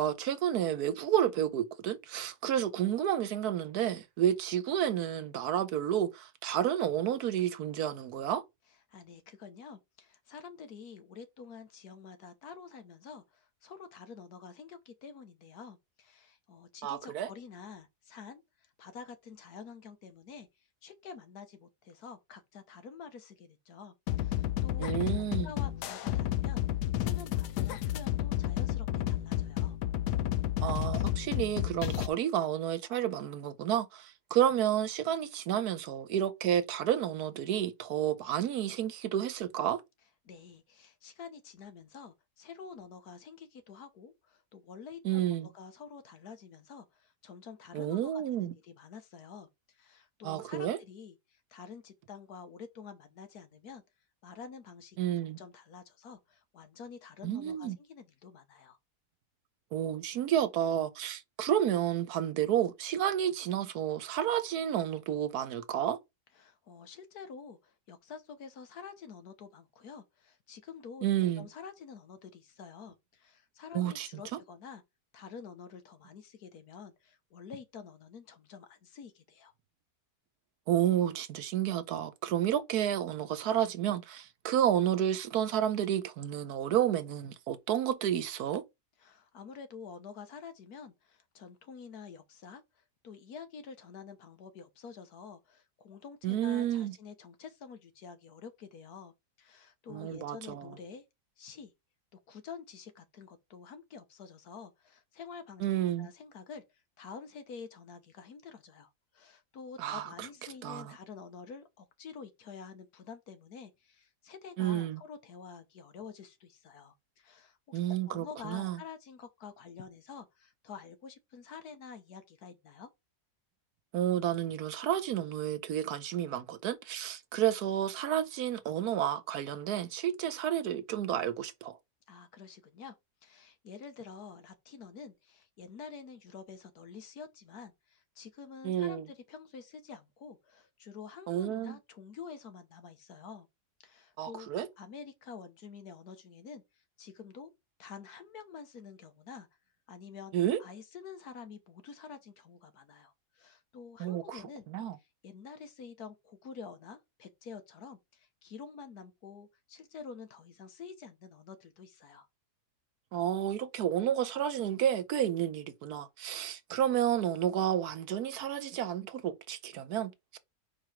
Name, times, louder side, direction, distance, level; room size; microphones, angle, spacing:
voice 1, 0.0-8.4 16.8-17.3 24.8-25.5 30.6-39.8 45.0-45.5 47.7-48.5 50.2-50.8 55.0-55.4 57.2-57.8 59.7-66.0 71.0-71.5 73.7-74.1 80.7-88.6 96.2-96.9 99.9-100.7 105.6-106.1 109.8-110.3 110.6-110.9 114.6-115.0 117.7-118.8 123.9-131.8 138.6-139.1 141.3-141.8 144.2-144.7 150.3-150.6 154.0-154.4 154.7-155.0 163.1-170.4, right 11 dB, 75° right, 1.2 m, -31 dB
voice 2, 8.9-20.5 20.8-24.9 25.2-26.6 27.0-29.8 40.2-53.8 54.2-55.0 55.4-58.8 66.4-71.1 71.4-74.8 75.1-79.5 89.0-99.1 99.4-101.0 101.4-101.7 102.1-105.6 106.0-106.6 107.0-122.9 132.1-133.0 133.2-143.5 143.8-144.5 144.8-146.6 147.0-147.5 147.8-149.5 149.9-150.3 150.6-154.7 155.2-162.3, left 6 dB, 75° left, 1.5 m, -48 dB
sound 1, 24.1-32.1, left 13 dB, 90° left, 1.2 m, -31 dB
4.7 x 4.6 x 4.9 m
omnidirectional pair, 1.7 m